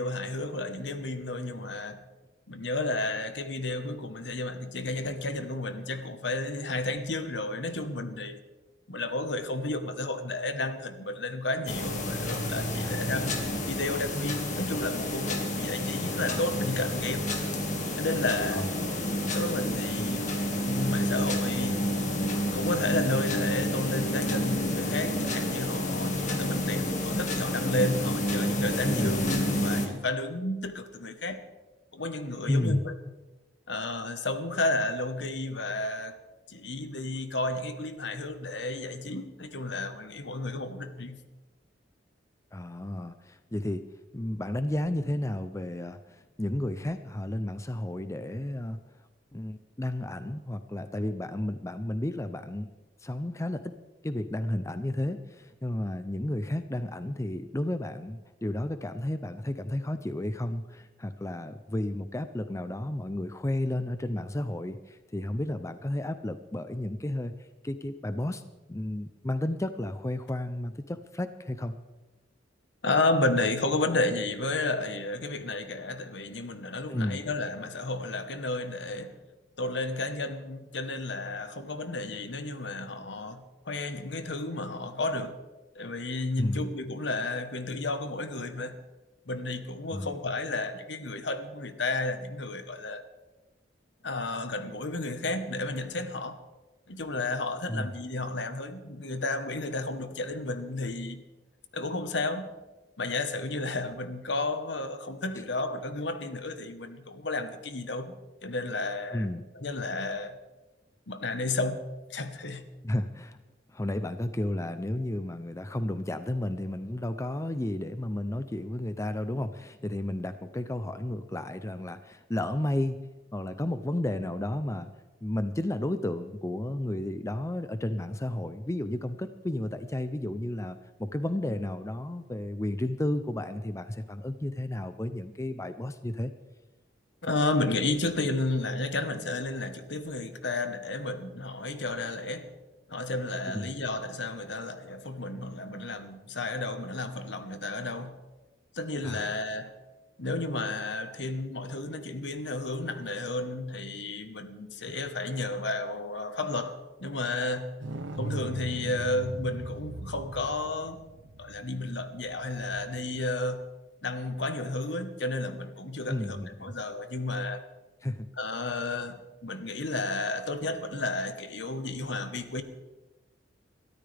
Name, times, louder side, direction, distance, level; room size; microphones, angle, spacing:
voice 1, 0.0-2.0 2.5-8.4 8.9-17.3 18.0-18.7 19.3-21.8 22.5-31.4 31.9-32.9 33.7-36.1 36.5-41.2 72.8-79.2 79.6-85.4 85.7-88.8 89.3-93.0 94.0-96.4 96.9-101.2 101.7-102.5 103.0-108.2 108.4-109.3 109.5-110.4 111.1-111.8 112.1-112.6 137.2-142.5 142.9-148.2 148.7-149.7 150.2-157.7 158.1-161.0 161.4-163.6 164.0-167.6 168.4-172.6, left 2 dB, 70° left, 1.2 m, -32 dB
sound 1, 11.7-29.9, left 1 dB, 40° left, 1.9 m, -30 dB
voice 2, 12.8-13.3 18.5-19.2 28.9-29.2 32.4-32.8 42.5-43.8 44.1-48.8 49.3-52.7 53.0-53.7 54.0-68.4 68.7-71.7 76.9-77.2 86.4-86.7 89.9-90.2 97.7-97.9 109.1-109.4 112.8-113.4 113.7-123.0 123.3-124.9 125.2-136.3 143.5-143.7 149.0-149.3 166.1-166.8 168.0-168.3, left 1 dB, 15° left, 0.5 m, -32 dB
sound 2, 157.8-163.2 166.3-166.4, right 2 dB, 85° right, 0.8 m, -39 dB
22.0 x 14.0 x 3.4 m
head